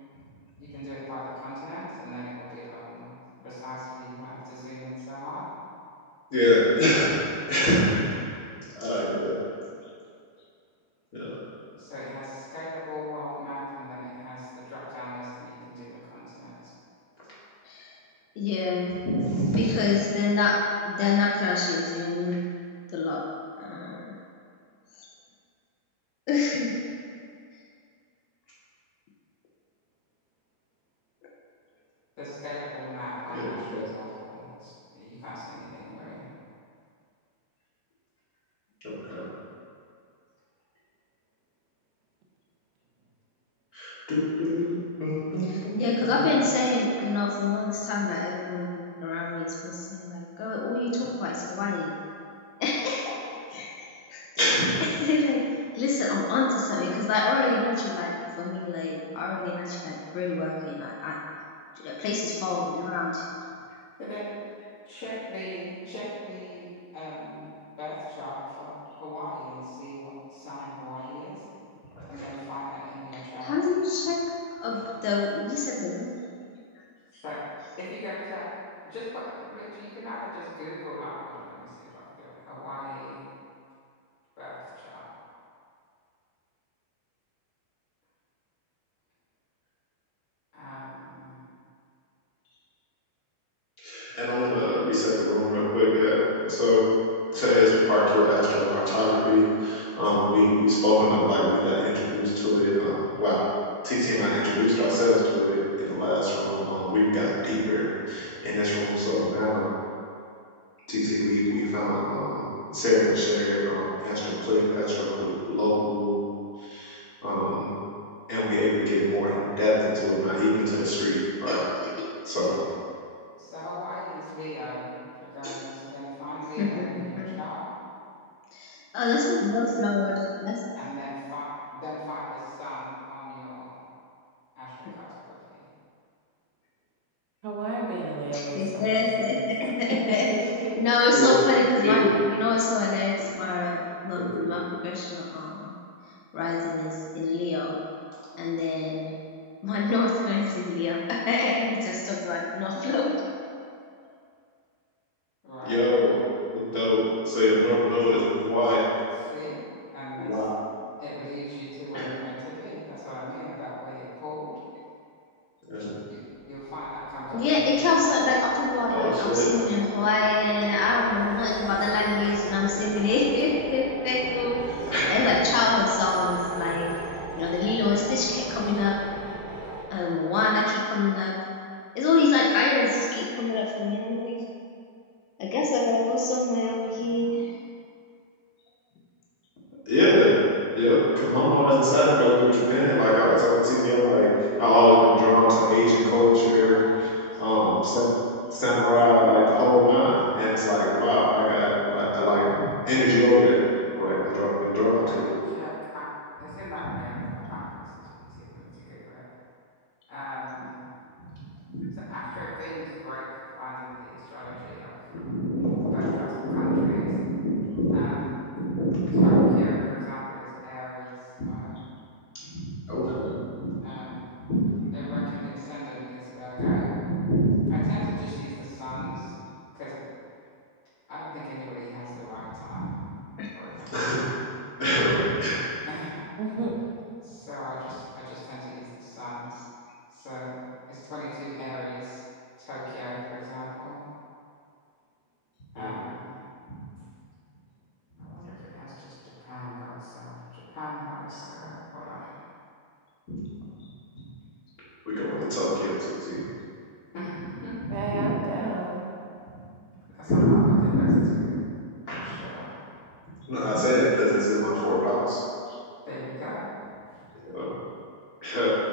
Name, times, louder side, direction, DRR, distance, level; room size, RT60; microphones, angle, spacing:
voice 1, 0.6-3.1 3.4-5.4 11.8-16.7 32.2-36.3 64.0-64.4 64.9-66.7 66.9-67.5 67.8-71.4 72.0-73.5 77.1-78.4 78.8-83.3 84.4-85.1 90.5-91.4 122.5-122.6 123.4-124.9 125.2-127.7 130.8-133.8 134.6-135.7 139.9-140.0 155.4-156.3 159.1-159.6 159.9-160.4 161.0-164.5 166.1-166.2 166.5-168.3 172.7-173.0 187.0-187.4 196.6-196.9 197.3-197.4 198.5-198.6 205.0-206.1 206.4-209.2 210.1-210.9 212.1-215.1 215.9-217.1 217.9-218.5 219.1-219.8 220.0-221.7 223.8-224.3 224.9-227.0 227.7-229.3 229.7-230.1 231.1-233.0 233.5-234.3 235.8-236.2 237.2-239.6 240.1-240.6 240.9-242.2 242.6-244.1 245.7-246.4 248.2-252.5 257.1-257.7 260.1-261.5 262.0-262.8 266.0-266.8, left 1 dB, 55° left, -15 dB, 4.3 m, -38 dB
voice 2, 6.3-8.2 8.8-9.3 11.1-11.4 19.0-19.6 33.3-33.8 38.8-39.3 43.7-46.1 54.4-54.7 71.9-72.3 93.8-96.8 97.3-103.4 103.8-109.7 110.9-112.4 112.7-116.1 116.6-117.7 118.3-121.7 122.2-122.5 141.1-141.4 141.8-142.1 144.2-144.5 155.6-156.1 156.5-158.8 160.2-160.5 161.9-162.1 165.7-165.9 168.9-169.5 174.9-175.1 189.9-190.4 190.7-194.3 194.6-196.8 197.4-198.1 198.5-203.7 203.9-205.4 211.7-211.8 215.1-216.0 216.4-216.9 217.4-217.9 218.6-219.5 222.5-223.7 224.5-224.8 225.1-225.2 226.6-226.7 227.2-228.1 233.9-234.2 234.8-235.6 245.8-245.9 255.1-256.4 260.3-260.7 261.0-261.3 262.1-262.2 263.5-265.4 267.4-267.7 268.4-268.7, left 1 dB, 30° left, -10 dB, 2.0 m, -23 dB
voice 3, 17.6-17.9 18.4-19.0 19.5-22.5 22.9-23.2 23.6-24.2 26.3-26.8 45.4-52.0 52.6-53.2 53.5-54.3 54.8-61.2 61.8-63.3 73.4-74.3 74.6-76.2 126.6-127.4 128.5-130.6 138.3-140.3 140.8-145.8 146.3-147.8 148.4-149.2 149.6-153.2 167.3-177.0 177.4-179.0 179.9-181.4 182.0-184.3 185.4-187.3 233.4-233.5 265.7-265.8, left 4 dB, 75° left, -3 dB, 2.1 m, -26 dB
voice 4, 137.4-139.3 139.6-140.7 236.4-236.8 257.9-259.1, right 2 dB, 85° right, -2 dB, 3.7 m, -31 dB
sound 1, 166.2-179.8, right 2 dB, 60° right, 3.7 m, -36 dB
11.0 x 7.2 x 4.3 m, 2.3 s
omnidirectional pair, 5.3 m